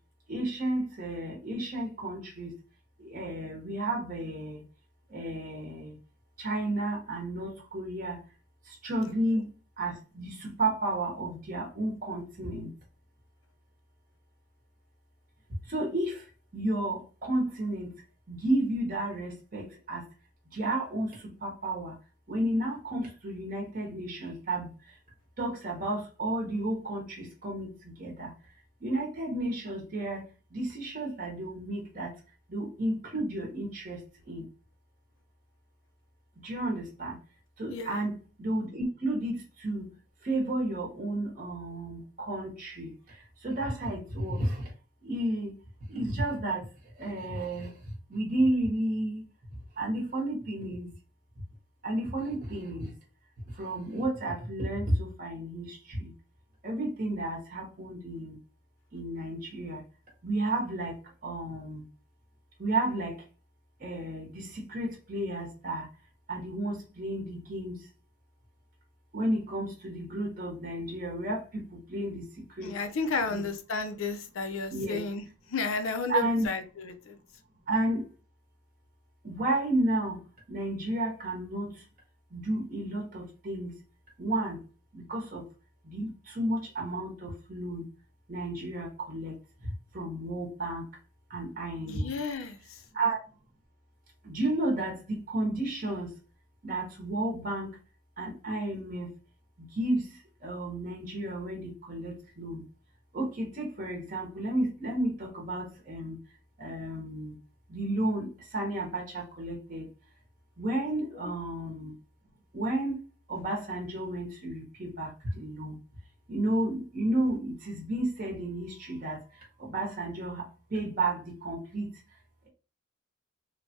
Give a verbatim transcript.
ancient uh, ancient countries. Uh, we have uh, uh, China and North Korea struggling as the superpower of their own continent. So if your continent give you that respect as their own superpower, when it now comes to United Nations that talks about all the whole countries coming together, United Nations, there are decisions that they will make that they will include your interest in. Do you understand? So Yeah. and they would include it to favor your own um country. So that's how it works. It, it's just that uh, we didn't really. And the funny thing is, and the funny thing is, from what I've learned so far in history, everything that has happened in in Nigeria, we have like um we have like uh, the secret players that are the ones playing the games. When it comes to the growth of Nigeria, we have people playing the secret. Yeah, I think I The, understand this that you're yes, saying, and I one hundred and percent agree with it. and why now Nigeria cannot do a lot of things? One, because of the too much amount of loan Nigeria collects from World Bank and I M F. Yes. Do you know that the conditions that World Bank and I M F gives um, Nigeria when they collect loan? Okay, take for example, let me let me talk about um, um, the loan Sani Abacha collected when um when Obasanjo went to repay back the loan. You know, you know, it is being said in history that Obasanjo ha- paid back the complete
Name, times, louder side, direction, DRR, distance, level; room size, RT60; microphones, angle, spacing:
voice 1, 0.3-2.5 3.0-4.6 5.1-6.0 6.4-8.2 8.7-9.5 9.8-12.7 15.7-16.2 16.5-17.9 18.3-20.0 20.5-22.0 22.3-24.7 25.4-28.3 28.8-30.2 30.5-32.1 32.5-34.0 34.3-34.4 36.4-37.2 37.6-39.9 40.2-44.7 45.0-45.5 45.9-46.7 47.0-47.7 48.1-49.2 49.8-50.9 51.8-52.9 53.6-56.1 56.6-58.4 58.9-59.8 60.2-61.9 62.6-63.2 63.8-65.9 66.3-67.8 69.1-72.8 73.3-73.5 74.7-75.0 76.1-76.5 77.7-78.1 79.2-80.2 80.5-81.8 82.3-83.7 84.2-84.6 84.9-85.4 85.8-87.9 88.3-89.3 89.9-90.9 91.3-92.1 92.9-93.2 94.2-96.1 96.6-97.7 98.2-99.1 99.6-102.6 103.1-106.2 106.6-107.4 107.7-109.9 110.6-111.9 112.5-113.0 113.3-115.8 116.3-121.9, right 1 dB, 40° right, -1 dB, 0.8 m, -32 dB
voice 2, 37.7-38.0 72.6-77.2 91.9-92.8, left 4 dB, 80° left, 8 dB, 0.5 m, -33 dB
3.2 x 2.1 x 2.8 m, 0.34 s
head